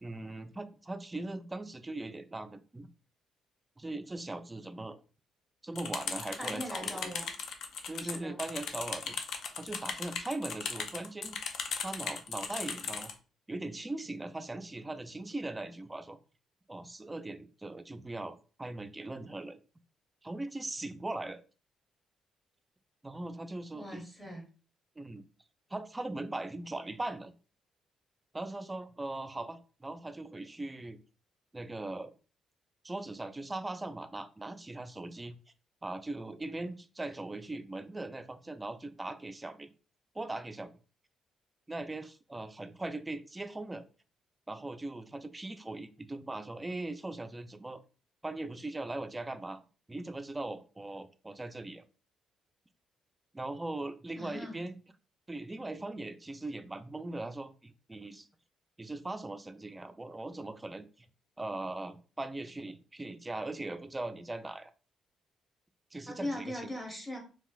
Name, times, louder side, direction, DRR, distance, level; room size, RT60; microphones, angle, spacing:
voice 1, 0.0-2.9 3.8-5.0 5.6-7.1 7.9-9.2 9.6-11.4 11.8-13.1 13.5-16.2 16.7-19.6 20.2-21.4 23.0-24.1 25.0-25.2 25.7-27.3 28.3-31.0 31.5-32.1 32.8-35.4 35.8-39.7 40.1-40.7 41.7-43.8 44.5-47.8 48.2-49.6 49.9-51.8 53.3-54.8 55.3-58.3 58.8-61.1 61.4-64.7 65.9-66.7, right 2 dB, 15° right, 9 dB, 0.3 m, -40 dB
sound 1, 5.8-13.1, left 5 dB, 70° left, 0.4 m, -37 dB
voice 2, 6.4-7.3 8.0-8.4 23.7-24.4 54.2-54.6 66.1-67.2, left 1 dB, 10° left, 0 dB, 0.8 m, -40 dB
3.0 x 2.8 x 2.3 m, 0.36 s
cardioid pair, 90°, 0 cm